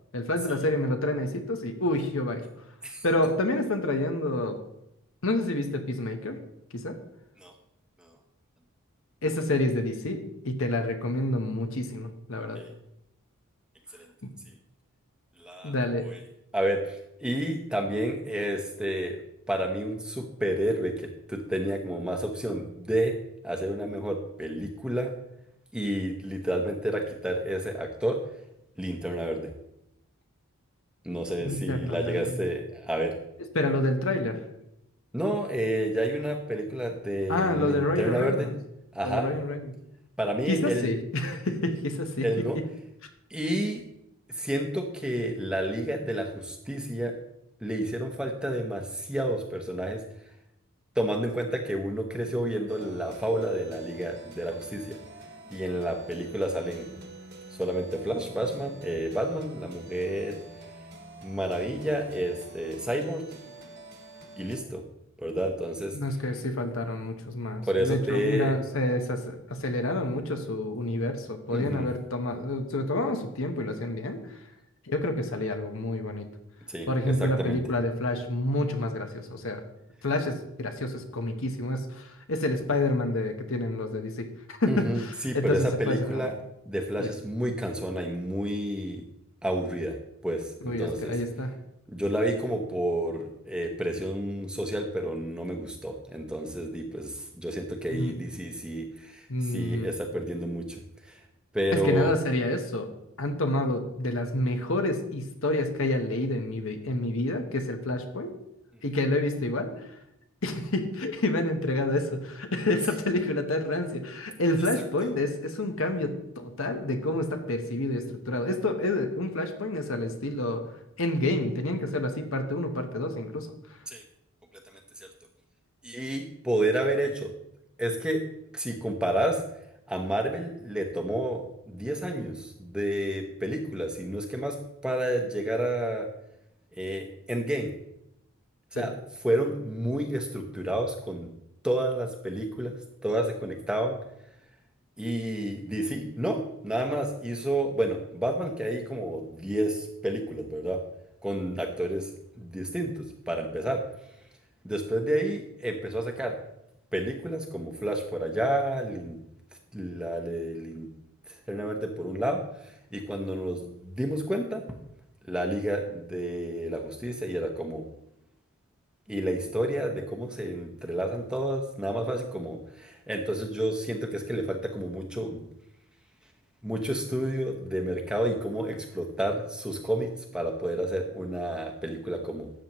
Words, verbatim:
El Flash de la serie me lo traen a hijitos y uy, yo bailo. Pero también están trayendo, no sé si viste Peacemaker, quizá. No, no. Esa serie es de D C y te la recomiendo muchísimo, la Ok, verdad. excelente, sí. La Dale. voy. A ver, y también este, para mí un superhéroe que tú tenía como más opción de hacer una mejor película y literalmente era quitar ese actor, Linterna Verde. No sé si Linterna la verde. llegaste a ver. Espera, lo del tráiler. No, eh, ya hay una película de Ah, lo de Ryan Linterna Verde. Reynolds. Lo de Ryan Ajá. Reynolds. Para mí, Quizás sí. él, Quizás él no. sí. Y siento que la Liga de la Justicia le hicieron falta demasiados personajes, tomando en cuenta que uno creció viendo la fábula de la Liga de la Justicia. Y en la película salen solamente Flash, Batman, eh, Batman, la Mujer Maravilla, este, Cyborg y listo, ¿verdad? Entonces, No es que sí faltaron muchos más. por De eso hecho, mira, te... se desas- aceleraron mucho su universo. Podían Ujú, haber tomado, se tomaban su tiempo y lo hacían bien. Yo creo que salía algo muy bonito. Por sí, ejemplo, la película de exactamente. Flash, mucho más gracioso. O sea, Flash es gracioso, es comiquísimo. Es, es el Spider-Man de, que tienen los de D C. Ujú, sí, pero Entonces esa se puede sacar. película de Flash es muy cansona y muy aburrida, pues. Uy, es que ahí Entonces, está. yo la vi como por eh, presión social, pero no me gustó. Entonces, di, pues, yo siento que ahí Mm, D C sí, sí mm. está perdiendo mucho. Es que nada Pero, sería eso. Han tomado de las mejores historias que haya leído en mi, vi- en mi vida, que es el Flashpoint, y que lo he visto igual, y, me han entregado eso, esa película tan rancia. El Flashpoint exacto. es, es un cambio total de cómo está percibido y estructurado. Esto, es, un Flashpoint es al estilo Endgame, tenían que hacerlo así, parte uno parte dos incluso. Sí, completamente cierto. Y poder haber hecho, es que si comparas a Marvel, le tomó diez años de películas, y no es que más para llegar a eh, Endgame. O sea, Sí. fueron muy estructurados con todas las películas, todas se conectaban. Y D C, no, nada más hizo, bueno, Batman que hay como diez películas, ¿verdad? Con actores distintos, para empezar. Después de ahí empezó a sacar películas como Flash por allá, Lin- la de Linterna Verde por un lado, y cuando nos dimos cuenta, la Liga de la Justicia, y era como, y la historia de cómo se entrelazan todas, nada más fácil como... Entonces yo siento que es que le falta como mucho, mucho estudio de mercado y cómo explotar sus cómics para poder hacer una película como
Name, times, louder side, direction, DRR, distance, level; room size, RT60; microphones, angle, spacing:
voice 1, 0.1-2.4 3.0-4.6 5.2-6.4 6.7-7.0 9.2-12.6 15.6-16.1 31.4-32.4 33.5-34.4 37.3-38.5 39.0-39.7 40.5-42.3 65.9-74.2 74.9-76.3 76.9-79.6 80.0-86.3 87.0-87.1 90.6-91.5 97.9-98.1 99.3-99.9 101.7-102.9 103.2-108.3 108.8-109.9 110.4-120.6 121.0-123.5 138.7-138.9, left 1 dB, 65° left, 6 dB, 1.1 m, -28 dB
voice 2, 15.4-15.7 16.0-16.1 16.5-19.2 19.5-23.1 23.4-25.1 25.7-28.2 28.8-29.5 31.0-33.1 35.1-38.5 38.9-39.3 40.2-40.9 42.2-42.6 43.3-43.8 44.3-47.2 47.6-50.0 51.0-55.0 55.5-56.9 57.6-60.4 61.2-63.2 64.4-64.8 65.2-66.0 67.6-68.6 71.5-71.9 76.7-77.6 84.6-86.3 86.7-89.0 89.4-90.0 90.2-91.1 91.9-100.7 101.1-101.2 101.5-102.1 123.9-124.0 125.0-125.1 125.8-127.3 127.8-128.2 128.5-129.4 129.9-134.6 134.8-136.1 136.7-137.7 138.7-138.9 139.2-141.3 141.6-142.7 143.0-144.0 145.0-150.8 151.2-152.1 152.4-153.8 154.6-156.4 156.9-159.2 159.7-160.9 161.5-164.6 165.3-167.8 169.1-175.5 176.6-182.5, right 1 dB, 5° right, 2 dB, 0.9 m, -30 dB
sound 1, 52.7-64.6, right 2 dB, 45° right, 1.6 m, -47 dB
13.0 x 8.2 x 3.1 m, 0.82 s
head